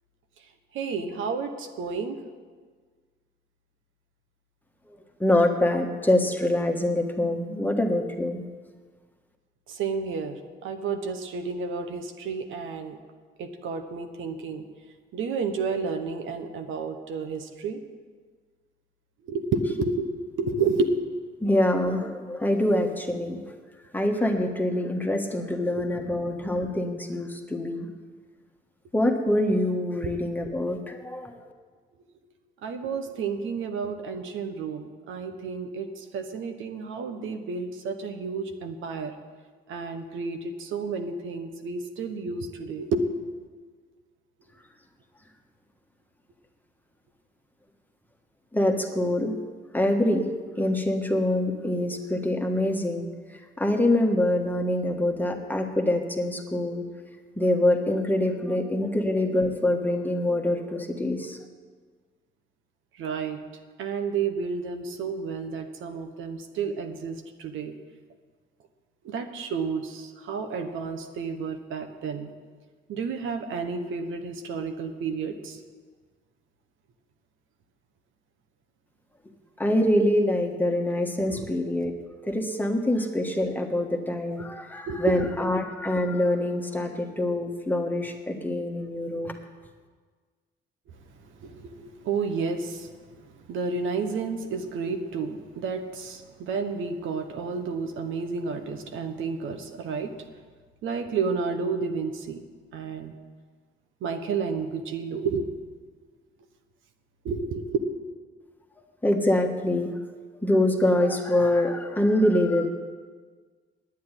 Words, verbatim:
Hey, how it's going? Not bad, just relaxing at home. What about you? Same here. I was just reading about history and it got me thinking. Do you enjoy learning and about uh, history? Yeah, I do actually. I find it really interesting to learn about how things used to be. What were you reading about? I was thinking about ancient Rome. I think it's fascinating how they built such a huge empire and created so many things we still use today. That's cool. I agree. Ancient Rome is pretty amazing. I remember learning about the aqueducts in school. They were incredibly incredible for bringing water to cities. Right, and they built them so well that some of them still exist today. That shows how advanced they were back then. Do you have any favorite historical periods? I really like the Renaissance period. There is something special about the time when art and learning started to flourish again in Europe. Oh, yes, the Renaissance is great too. That's when we got all those amazing artists and thinkers, right? Like Leonardo da Vinci and Michelangelo. Exactly. Those guys were unbelievable.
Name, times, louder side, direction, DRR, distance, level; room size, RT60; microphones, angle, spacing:
voice 1, 0.7-2.2 9.7-13.0 13.4-14.6 15.1-17.8 19.2-21.1 25.6-26.4 30.0-30.1 32.6-39.1 39.7-43.0 63.0-63.4 63.8-67.7 69.0-72.3 72.9-75.6 81.2-81.5 84.3-84.4 84.9-85.4 91.4-92.9 93.5-100.1 100.8-102.4 102.7-103.1 104.0-105.5 107.2-107.8, right 4 dB, 80° right, 6 dB, 1.2 m, -31 dB
voice 2, 5.2-8.4 21.4-23.4 23.9-27.9 28.9-31.4 48.5-49.3 49.7-50.3 50.5-53.1 53.6-56.9 57.4-61.4 79.6-81.9 82.3-89.3 109.0-109.9 110.4-112.7, left 1 dB, 10° left, 3 dB, 1.5 m, -25 dB
9.5 x 8.6 x 9.8 m, 1.5 s
cardioid pair, 90°, 20 cm